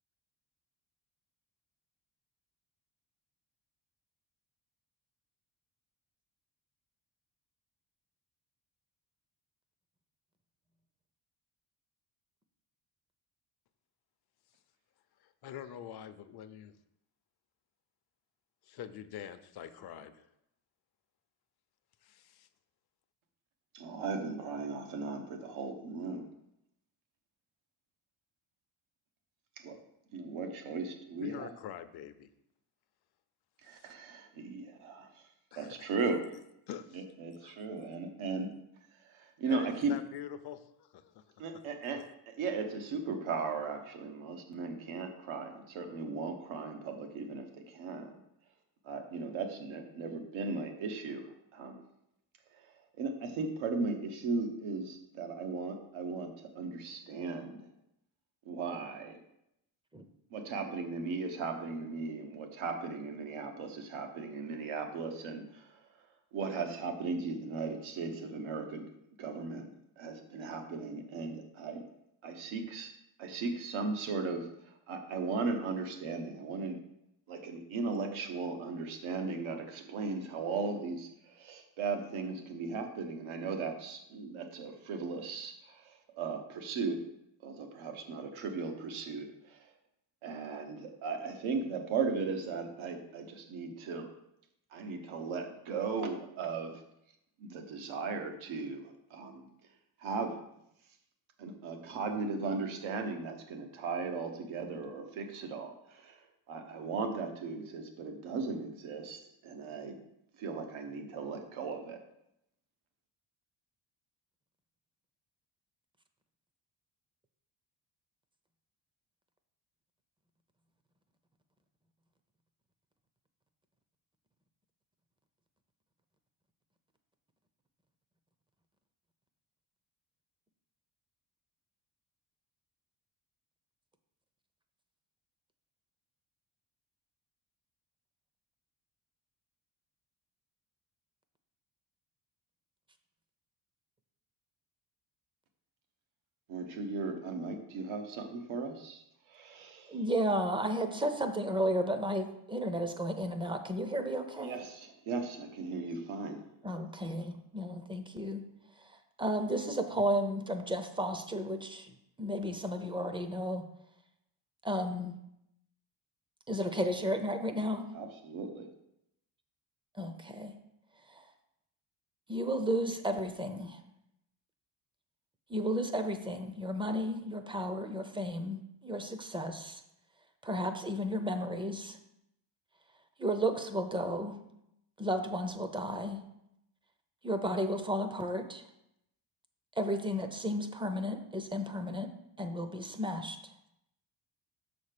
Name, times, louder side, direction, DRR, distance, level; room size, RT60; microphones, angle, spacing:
voice 1, 15.2-16.7 18.6-20.3 22.0-22.5 31.2-32.3 33.6-33.9 35.5-35.9 36.7-37.0 37.4-37.6 39.5-41.2, left 10 dB, 55° left, 10 dB, 0.6 m, -45 dB
voice 2, 23.7-26.3 29.6-29.8 30.1-31.5 33.6-35.1 35.5-36.2 36.9-38.5 39.0-40.0 41.4-48.2 48.8-51.8 52.6-52.7 53.0-57.7 58.4-59.2 60.3-65.8 66.3-68.9 69.2-69.7 70.0-71.9 72.2-72.9 73.2-74.5 74.9-76.8 77.3-87.0 87.4-89.7 90.2-94.1 94.7-96.8 97.4-99.5 100.0-100.4 101.4-106.2 106.5-110.0 110.4-112.0 146.5-150.0 154.4-156.4 167.9-168.7, right 4 dB, 90° right, 5 dB, 1.3 m, -37 dB
voice 3, 149.9-154.6 156.6-158.4 158.8-158.9 159.2-161.9 162.2-163.6 164.6-165.2 166.5-167.9 169.9-170.5 171.1-171.2 172.3-173.8 175.5-179.8 180.4-182.0 183.2-184.4 185.0-186.2 187.2-188.7 189.8-192.1 192.4-193.4, equal, 10° right, 7 dB, 0.5 m, -33 dB
6.6 x 4.2 x 6.6 m, 0.79 s
cardioid pair, 150°, 47 cm